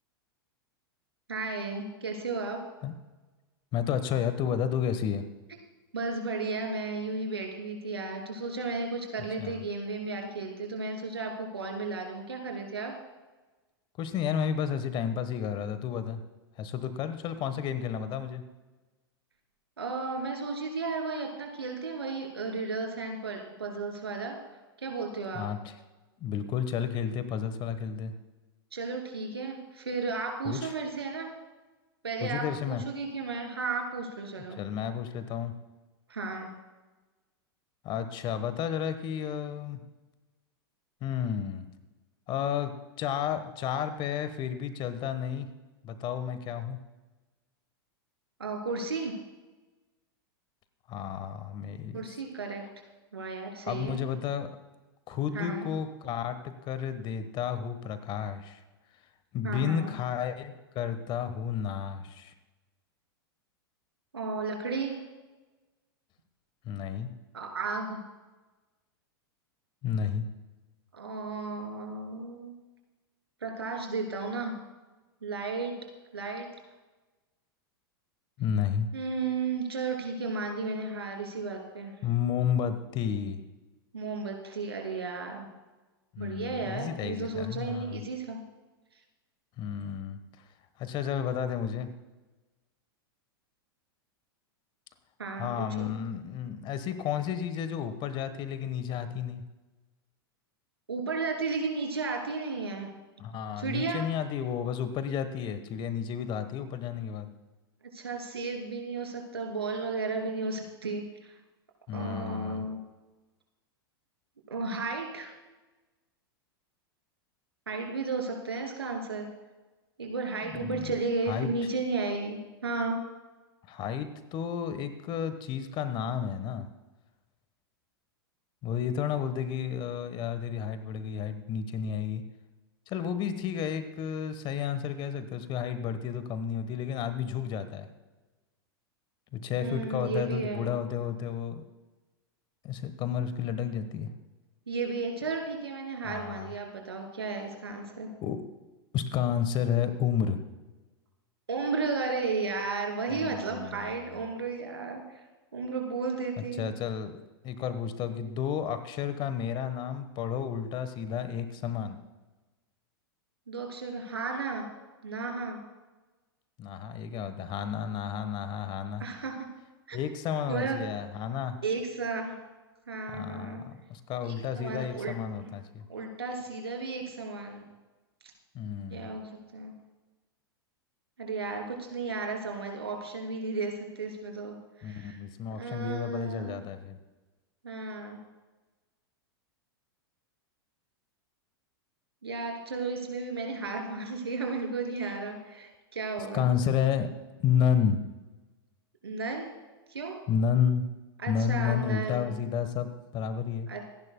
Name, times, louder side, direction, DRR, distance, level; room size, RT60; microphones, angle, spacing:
voice 1, 1.3-2.6 5.9-12.9 19.8-24.4 24.8-25.5 28.7-31.3 32.0-34.6 36.1-36.5 48.4-49.1 51.9-52.6 53.1-54.0 55.3-55.7 59.4-59.9 64.1-65.0 67.3-68.0 70.9-72.6 73.4-74.5 75.2-75.7 76.1-76.5 78.9-81.9 83.9-85.5 86.2-88.4 95.2-95.9 100.9-102.9 103.6-104.1 107.9-111.3 111.9-112.8 114.5-115.3 117.7-119.3 120.0-123.0 139.6-140.7 144.7-148.1 151.5-155.2 155.5-156.6 163.5-164.6 165.0-165.6 169.0-169.5 169.9-170.0 170.5-170.8 171.6-172.3 172.9-173.6 174.2-175.1 175.4-175.5 175.9-177.6 178.9-179.7 181.2-185.2 185.5-186.6 187.6-188.2 192.2-196.5 199.0-199.5 199.9-200.2 201.2-202.4 203.7-203.8, right 3 dB, 85° right, 3 dB, 2.8 m, -34 dB
voice 2, 3.7-5.2 9.4-9.6 14.0-16.2 16.6-18.4 25.3-25.7 26.2-28.1 30.4-30.7 32.2-32.8 34.6-35.5 37.8-39.8 41.0-41.6 42.3-45.5 45.8-46.8 50.9-52.2 53.6-54.5 55.1-58.6 59.3-62.3 66.6-67.1 69.8-70.3 78.4-78.9 82.0-83.4 86.1-88.0 89.6-90.2 90.8-91.9 95.4-99.4 103.2-107.3 111.9-112.7 120.4-121.0 121.3-121.5 123.7-126.7 128.6-132.2 132.9-137.9 139.3-141.6 142.6-144.1 146.1-146.5 148.2-148.4 148.9-150.4 153.1-153.9 156.6-157.2 157.4-162.0 166.6-169.0 169.9-171.6 173.1-175.8 178.5-179.1 184.8-187.0 196.3-197.1 197.4-198.0 200.3-200.9 201.3-203.7, left 8 dB, 40° left, 11 dB, 1.1 m, -31 dB
26.0 x 11.0 x 2.2 m, 1.2 s
hypercardioid pair, 100°, 13 cm